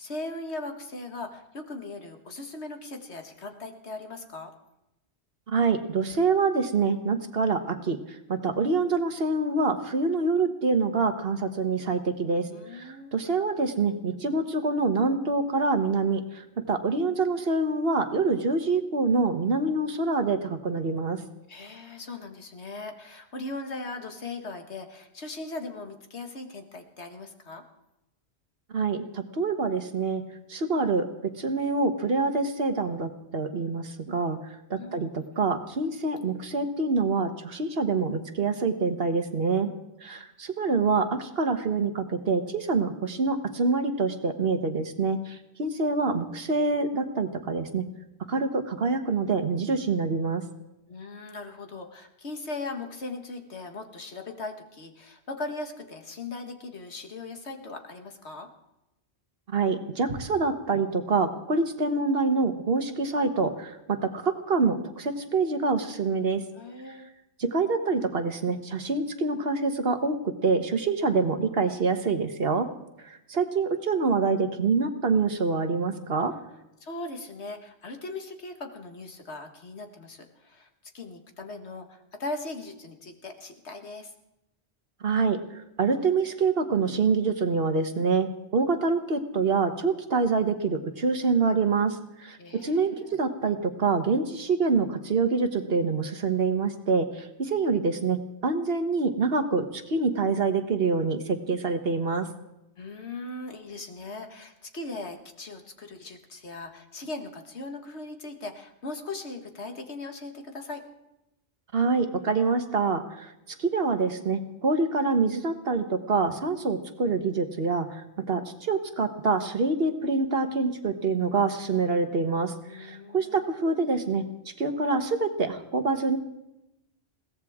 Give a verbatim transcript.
星雲や惑星がよく見えるおすすめの季節や時間帯ってありますか？はい。土星はですね、夏から秋、またオリオン座の星雲は冬の夜っていうのが観察に最適でうーす。土ん。星はですね、日没後の南東から南、またオリオン座の星雲は夜じゅうじ以降の南の空で高くなります。へえ、そうなんですね。オリオン座や土星以外で初心者でも見つけやすい天体ってありますか？はい。例えばですね、スバル別名をプレアデス星団だと言いますが、だったりとか、金星、木星っていうのは初心者でも見つけやすい天体ですね。スバルは秋から冬にかけて小さな星の集まりとして見えてですね、金星は木星だったりとかですね、明るく輝くので目印になります。うーん、なるほど。金星や木星についてもっと調べたいとき、わかりやすくて信頼できる資料やサイトはありますか？はい、ジャクサ だったりとか国立天文台の公式サイト、また科学館の特設ページがおすすめです。うーん。次回だったりとかですね、写真付きの解説が多くて、初心者でも理解しやすいですよ。最近宇宙の話題で気になったニュースはありますか？そうですね。アルテミス計画のニュースが気になってます。月に行くための新しい技術について知りたいです。はい。アルテミス計画の新技術にはですね、大型ロケットや長期滞在できる宇宙船があります。月面基ええ。地だったりとか、現地資源の活用技術っていうのも進んでいまして、以前よりですね、安全に長く月に滞在できるように設計されています。うーん、いいですね。月で基地を作る技術や資源の活用の工夫についてもう少し具体的に教えてください。はい、わかりました。月ではですね、氷から水だったりとか酸素を作る技術や、また土を使った スリーディー プリンター建築っていうのが進められています。うーん。こうした工夫でですね、地球からすべて運ばずに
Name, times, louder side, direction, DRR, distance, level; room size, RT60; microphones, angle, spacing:
voice 1, 0.0-4.5 12.5-13.2 21.5-27.6 34.8-35.1 50.9-58.5 66.6-67.1 76.8-80.7 80.9-84.1 92.4-93.2 102.8-110.8 122.7-123.5, left 2 dB, 85° left, 5 dB, 1.9 m, -39 dB
voice 2, 5.5-21.2 28.7-30.2 30.5-31.1 31.4-34.4 34.7-39.7 40.0-47.8 48.3-50.4 59.5-66.4 67.4-72.7 73.0-76.3 85.0-102.3 111.7-113.3 113.6-124.2 124.6-126.2, right 4 dB, 65° right, 8 dB, 1.5 m, -26 dB
22.0 x 16.5 x 3.6 m, 0.90 s
omnidirectional pair, 1.1 m